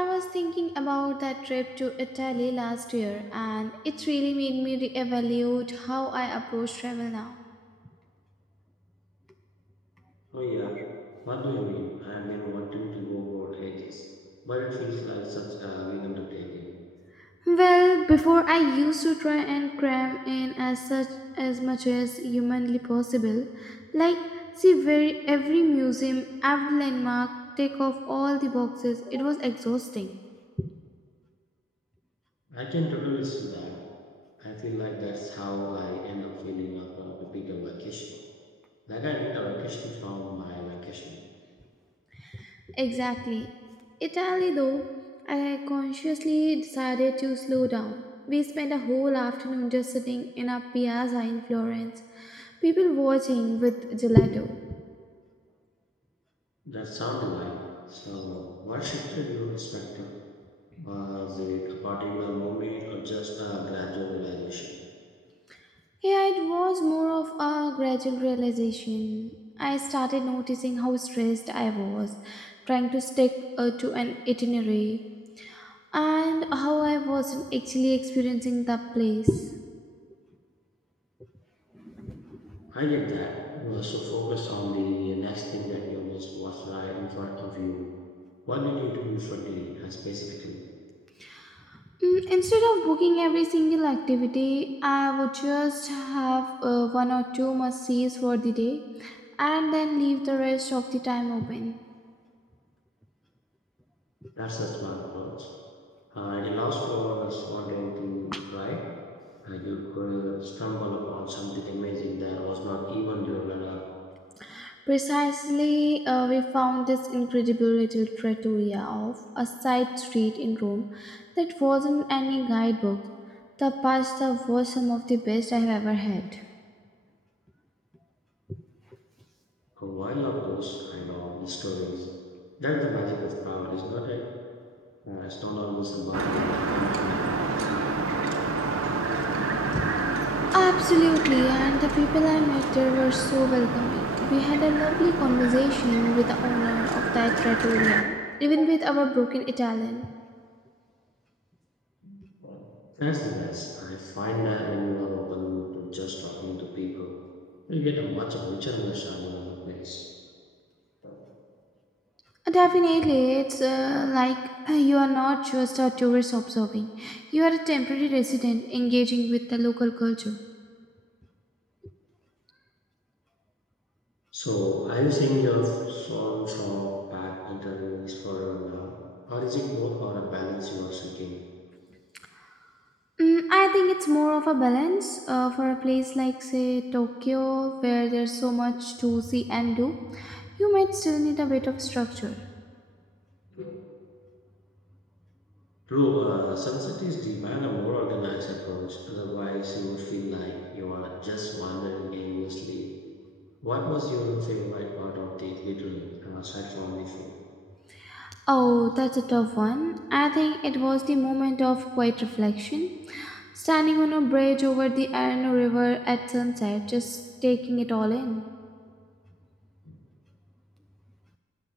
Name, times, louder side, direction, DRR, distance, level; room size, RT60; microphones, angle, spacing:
voice 1, 0.0-7.4 17.5-21.1 21.3-27.3 27.6-30.1 30.6-30.7 42.2-42.5 42.8-43.5 44.0-44.8 45.3-47.9 48.3-54.6 58.1-58.5 66.0-69.3 69.6-75.0 75.4-79.5 82.0-82.2 91.2-91.6 92.0-101.7 108.3-108.4 114.4-123.0 123.6-126.4 139.4-139.9 140.5-148.2 148.4-150.1 162.4-164.4 164.6-170.4 182.4-182.5 183.2-192.3 207.9-218.4, equal, ahead, 5 dB, 0.4 m, -25 dB
voice 2, 10.3-10.8 11.2-14.1 14.4-16.7 32.5-33.7 34.4-38.2 38.9-41.2 56.7-57.5 57.9-60.1 60.8-64.8 82.7-87.9 88.5-90.6 104.4-105.5 106.1-108.8 109.4-113.8 129.8-132.1 132.6-134.2 135.0-137.7 152.0-152.7 153.0-157.1 157.7-160.0 161.0-161.2 174.3-178.9 179.3-181.4 193.5-193.9 195.9-202.9 203.6-207.3 219.8-219.9, left 1 dB, 65° left, 0 dB, 1.6 m, -31 dB
sound 1, 136.1-148.0, right 3 dB, 85° right, 1.0 m, -27 dB
19.5 x 7.5 x 7.7 m, 2.2 s
head